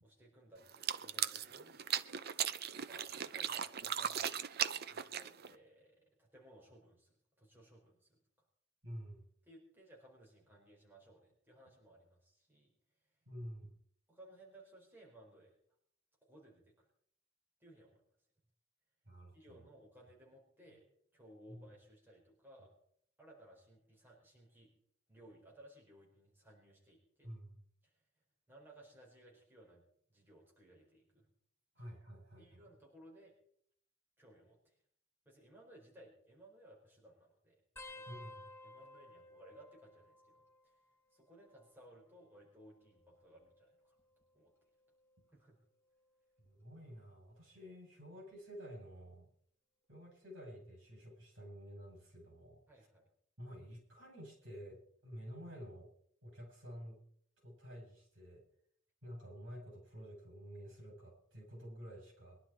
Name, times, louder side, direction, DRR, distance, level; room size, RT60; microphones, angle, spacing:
voice 1, 0.0-1.8 2.8-4.3 4.9-8.2 9.5-12.7 14.1-15.6 16.2-16.9 17.6-18.0 19.3-20.8 21.1-22.7 23.2-24.7 25.1-27.3 27.8-28.0 28.5-29.8 30.1-31.3 31.8-31.9 32.4-33.4 34.2-34.8 35.2-37.6 37.9-38.1 38.6-40.8 41.1-43.9 44.3-44.5 45.3-45.6 52.7-53.1, right 1 dB, 10° right, -3 dB, 4.7 m, -61 dB
sound 1, 0.7-5.5, right 9 dB, 50° right, 0.6 m, -38 dB
voice 2, 8.8-9.3 13.3-13.7 19.1-19.6 21.5-21.7 27.2-27.6 31.8-32.6 38.1-38.4 46.4-49.3 49.9-52.6 53.4-55.9 56.2-57.0 57.4-58.4 59.0-62.4, equal, 70° right, 1 dB, 7.4 m, -50 dB
sound 2, 37.8-40.9 41.2-41.8 42.8-44.3 44.9-45.2 46.5-46.8 48.3-48.4, left 2 dB, 15° left, 2.1 m, -56 dB
22.0 x 11.5 x 4.3 m, 0.65 s
head